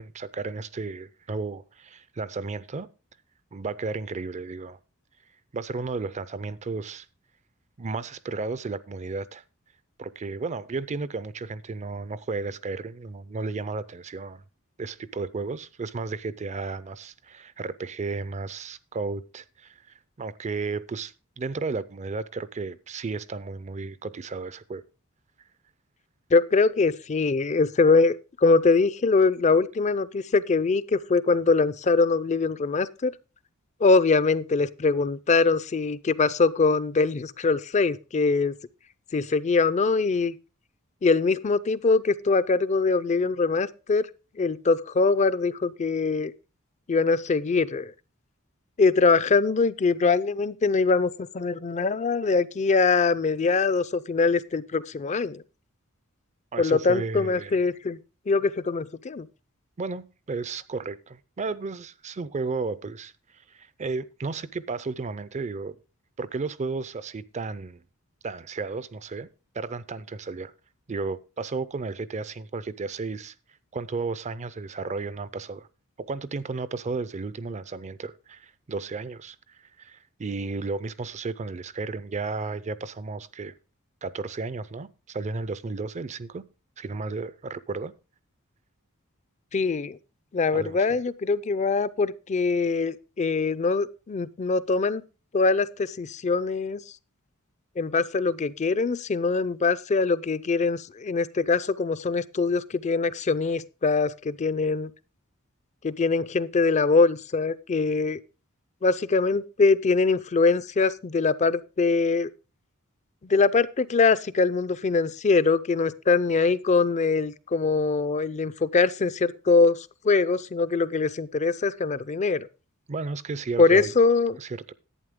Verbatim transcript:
sacar en este nuevo lanzamiento va a quedar increíble, digo. Va a ser uno de los lanzamientos más esperados de la comunidad. Porque, bueno, yo entiendo que a mucha gente no, no juega Skyrim, no, no le llama la atención ese tipo de juegos. Es más de G T A, más R P G, más Code. Aunque, pues, dentro de la comunidad creo que sí está muy, muy cotizado ese juego. Yo creo que sí, se ve, como te dije, lo- la última noticia que vi que fue cuando lanzaron Oblivion Remaster, obviamente les preguntaron si qué pasó con The Elder Scrolls seis, que s- si seguía o no, y, y el mismo tipo que estuvo a cargo de Oblivion Remaster, el Todd Howard, dijo que iban a seguir eh, trabajando y que probablemente no íbamos a saber nada de aquí a mediados o finales del próximo año. Por Eso lo tanto, me fue, hace sentido que se tomen su tiempo. bueno, es correcto. Ah, pues, es un juego, pues, eh, no sé qué pasa últimamente, digo, ¿por qué los juegos así tan, tan ansiados, no sé, tardan tanto en salir? Digo, pasó con el G T A cinco al G T A seis, ¿cuántos años de desarrollo no han pasado? ¿O cuánto tiempo no ha pasado desde el último lanzamiento? Doce años. Y lo mismo sucede con el Skyrim, ya, ya pasamos que catorce años, ¿no? Salió en el dos mil doce el cinco, si no mal eh, recuerdo, Sí, la algo así. verdad yo creo que va porque eh, no, n- no toman todas las decisiones en base a lo que quieren, sino en base a lo que quieren, s- en este caso, como son estudios que tienen accionistas, que tienen, que tienen gente de la bolsa, que básicamente tienen influencias de la parte de la parte clásica del mundo financiero, que no están ni ahí con el, como el enfocarse en ciertos juegos, sino que lo que les interesa es ganar dinero. Bueno, es que es Por cierto, es eso, cierto.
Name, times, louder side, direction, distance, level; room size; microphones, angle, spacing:
voice 1, 0.0-2.9 3.5-4.8 5.5-7.1 7.8-9.4 10.0-14.4 14.8-19.8 20.2-24.8 56.5-57.6 59.8-63.1 63.5-65.8 66.2-67.8 68.2-69.3 69.5-70.5 70.9-73.3 73.7-75.7 76.0-83.5 84.0-86.4 86.8-87.9 90.5-91.0 122.9-123.9 124.4-124.7, right 4 dB, 35° right, 0.5 m, -33 dB
voice 2, 26.3-33.1 33.8-38.5 39.1-40.4 41.0-44.1 44.4-46.3 46.9-47.9 48.8-55.4 56.6-58.0 58.3-59.3 89.5-90.0 90.3-95.0 95.3-96.8 97.8-104.9 105.8-108.2 108.8-112.3 113.2-122.5 123.6-124.4, left 4 dB, 35° left, 0.4 m, -23 dB
11.0 x 8.8 x 3.6 m
head